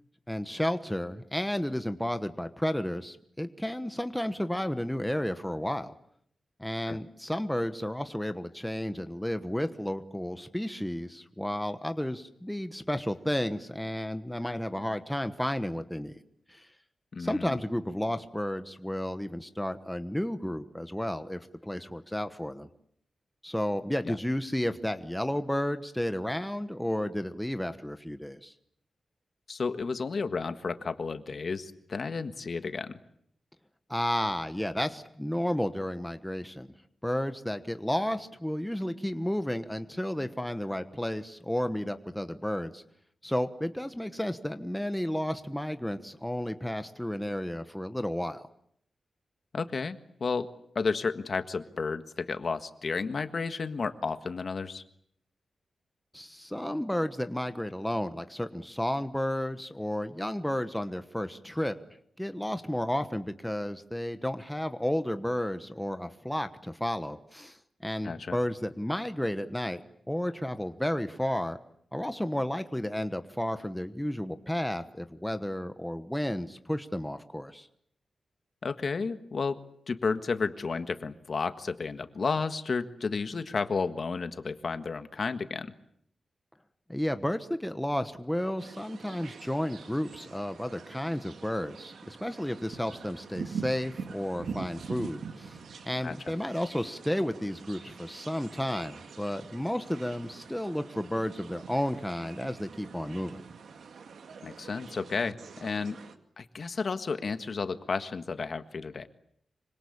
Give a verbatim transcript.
and shelter, and it isn't bothered by predators, it can sometimes survive in a new area for a while. Okay. And some birds are also able to change and live with local species, while others need special things and they might have a hard time finding what they need. Hmm. Sometimes a group of lost birds will even start a new group as well if the place works out for them. So, yeah, Yeah. did you see if that yellow bird stayed around or did it leave after a few days? So it was only around for a couple of days, then I didn't see it again. Ah, yeah, that's normal during migration. Birds that get lost will usually keep moving until they find the right place or meet up with other birds. So it does make sense that many lost migrants only pass through an area for a little while. Okay, well, are there certain types of birds that get lost during migration more often than others? Some birds that migrate alone, like certain songbirds or young birds on their first trip, get lost more often because they don't have older birds or a flock to follow. And Gotcha. birds that migrate at night or travel very far are also more likely to end up far from their usual path if weather or winds push them off course. Okay, well, do birds ever join different flocks if they end up lost, or do they usually travel alone until they find their own kind again? Yeah, birds that get lost will sometimes join groups of other kinds of birds, especially if this helps them stay safe or find food. And they Gotcha. might also stay with these groups for some time, but most of them still look for birds of their own kind as they keep on moving. Makes sense. Okay. And I guess it also answers all the questions that I have for you today.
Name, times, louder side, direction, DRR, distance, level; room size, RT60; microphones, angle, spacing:
voice 1, 0.3-5.9 6.6-16.1 16.5-16.7 17.2-22.7 23.4-28.5 33.9-36.7 37.0-42.8 43.2-48.5 56.1-61.8 62.2-69.8 70.1-71.6 71.9-77.7 86.9-95.6 95.8-103.4, left 1 dB, 5° left, 9 dB, 1.1 m, -32 dB
voice 2, 17.1-17.6 24.0-24.2 29.5-33.0 49.5-50.5 50.7-54.8 68.0-68.4 78.6-79.6 79.9-85.7 96.0-96.1 104.4-106.0 106.4-109.1, left 4 dB, 50° left, 9 dB, 1.6 m, -32 dB
sound 1, 88.6-106.1, right 5 dB, 85° right, 2.3 m, -44 dB
26.0 x 25.5 x 8.6 m, 0.69 s
wide cardioid pair, 150°, 0 cm